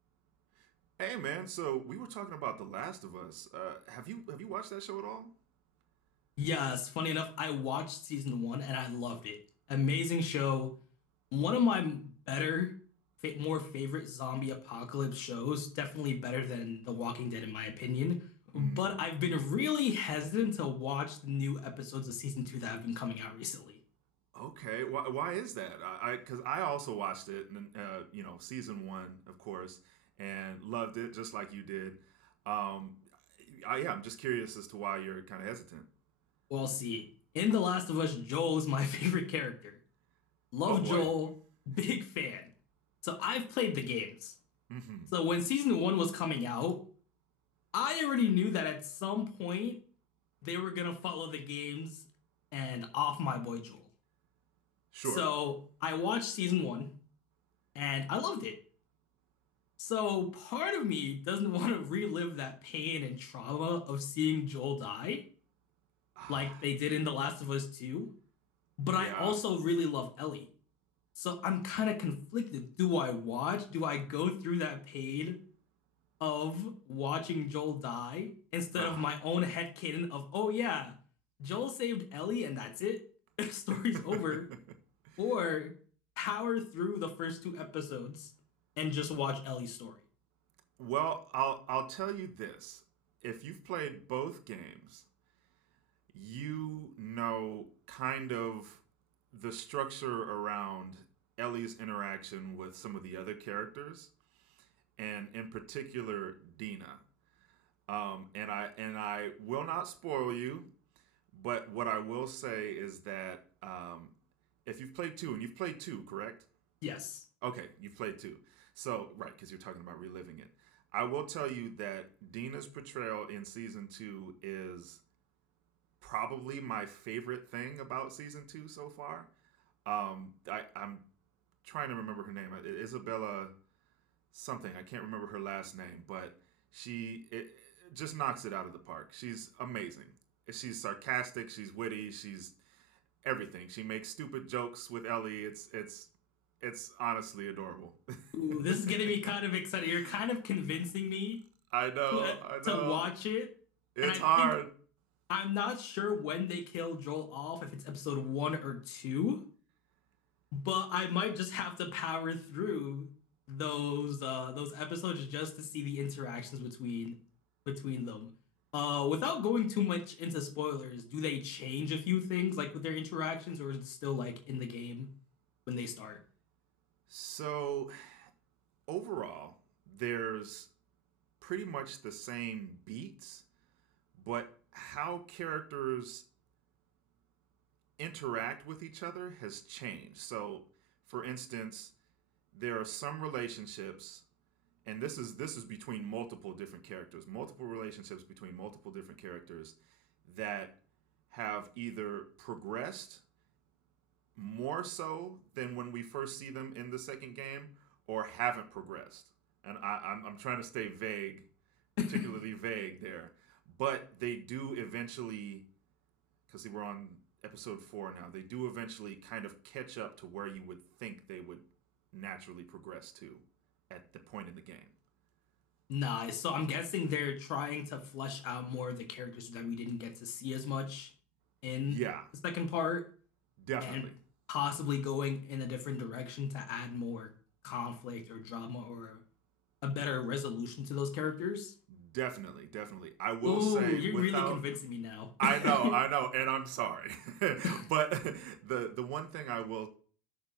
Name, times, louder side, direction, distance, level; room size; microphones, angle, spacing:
voice 1, 1.0-5.3 18.5-18.9 24.3-32.9 33.4-35.8 40.6-41.1 44.7-45.1 54.9-55.2 66.2-66.7 68.9-69.4 78.7-79.1 83.7-84.2 85.0-85.2 90.8-92.8 93.2-95.0 96.1-98.8 99.3-101.0 101.4-104.1 105.0-107.0 107.9-110.7 111.3-114.1 114.7-116.4 117.4-120.5 120.9-125.0 126.0-129.3 129.8-131.0 131.6-133.5 134.3-136.3 136.7-140.1 140.5-142.5 142.8-142.9 143.2-146.1 146.6-149.3 149.8-150.2 151.7-153.0 154.0-154.7 177.1-178.3 178.9-179.5 179.9-180.7 181.4-183.4 184.2-186.2 188.0-190.6 191.1-191.9 192.5-194.2 194.9-199.7 200.3-200.7 201.3-203.2 204.4-207.7 208.1-209.2 209.6-211.4 212.1-215.6 216.5-217.2 217.4-221.6 222.1-223.4 223.9-224.8 231.8-232.3 233.6-234.2 242.0-244.6 245.4-249.9, right 11 dB, 75° right, 1.3 m, -38 dB
voice 2, 6.4-9.4 9.7-10.7 11.3-12.0 12.3-12.7 13.2-18.2 18.5-23.8 36.5-37.0 37.3-39.8 40.5-41.3 41.7-42.4 43.0-44.3 45.1-46.8 47.7-49.8 50.4-52.0 52.5-53.8 55.1-55.5 55.8-56.9 57.7-58.5 59.8-65.2 66.3-68.1 68.8-70.5 71.2-75.4 76.2-81.0 81.4-83.0 83.4-84.4 85.2-85.7 86.2-88.3 88.8-90.0 116.8-117.2 148.3-151.4 152.1-152.3 152.7-153.5 154.0-154.5 155.3-159.4 160.5-163.1 163.5-167.1 167.7-168.3 168.7-175.1 175.7-176.2 212.0-212.2 225.9-231.1 231.6-232.0 232.4-233.0 233.8-234.0 234.5-237.3 237.6-239.2 239.8-241.7 243.4-245.9 247.6-247.7, left 7 dB, 70° left, 1.6 m, -34 dB
6.9 x 6.5 x 6.1 m
hypercardioid pair, 80°, 6 cm